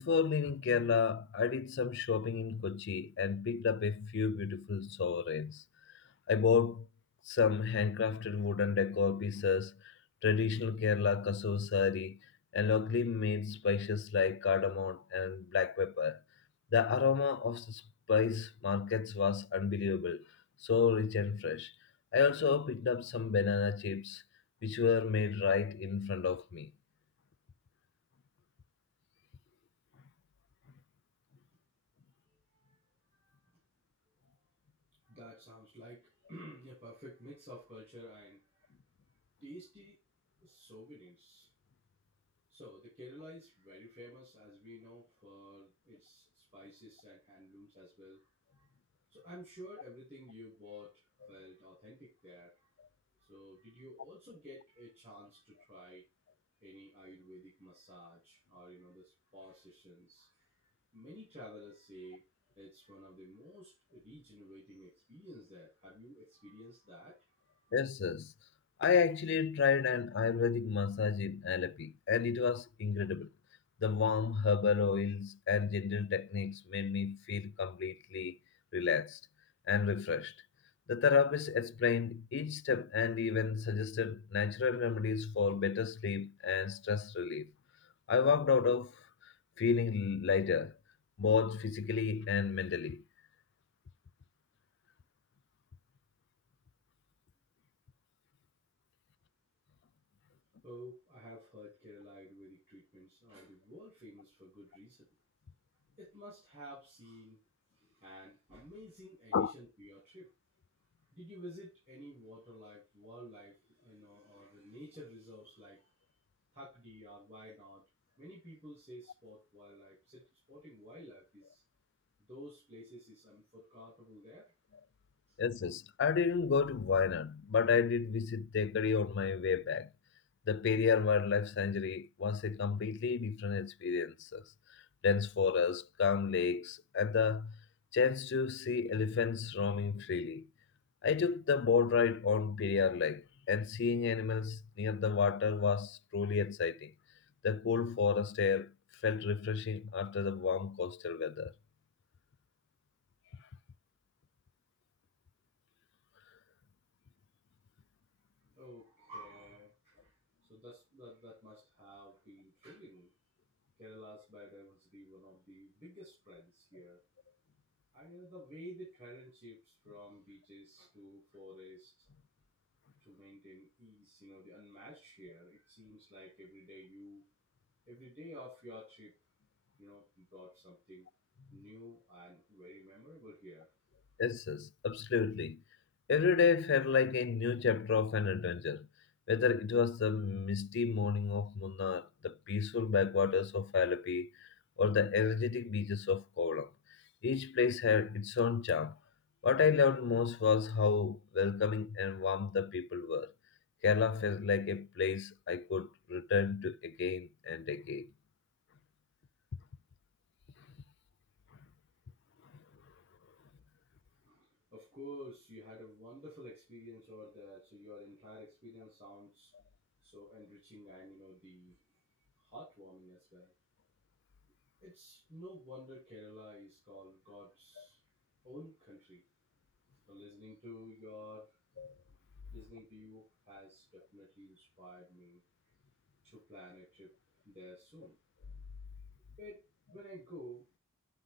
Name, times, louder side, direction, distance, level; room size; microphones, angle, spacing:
voice 1, 0.0-5.6 6.3-6.9 7.3-9.9 10.2-12.2 12.5-16.2 16.7-17.8 18.1-20.3 20.6-21.7 22.1-24.2 24.6-26.7 67.7-68.3 68.8-73.3 73.8-78.4 78.7-79.2 79.7-80.3 80.9-87.5 88.1-89.0 89.6-90.7 91.2-93.0 109.3-109.5 125.4-129.9 130.5-134.4 135.0-137.6 137.9-140.5 141.0-146.9 147.4-148.7 149.0-151.5 184.2-185.6 186.1-188.9 189.3-194.5 194.8-196.7 197.2-199.0 199.4-203.3 203.8-208.1 231.8-231.9, left 6 dB, 55° left, 0.4 m, -31 dB
voice 2, 33.2-33.5 34.2-34.3 35.0-38.7 39.4-40.0 40.4-41.5 42.5-48.7 49.1-52.7 53.2-56.0 56.6-60.5 60.9-67.8 100.6-105.1 106.0-107.4 107.7-110.3 111.1-115.9 116.5-117.8 118.2-121.6 122.2-124.5 125.3-125.4 158.6-160.2 160.5-163.1 163.8-167.0 167.9-171.9 173.0-177.2 177.9-179.1 179.8-181.1 181.5-183.7 214.2-219.5 220.0-221.8 222.4-223.5 224.8-228.0 228.4-229.2 230.1-231.5 232.5-235.4 236.2-237.1 237.4-238.2 239.4-239.6 239.9-240.7, left 1 dB, 30° right, 7.0 m, -53 dB
11.0 x 5.7 x 4.0 m
head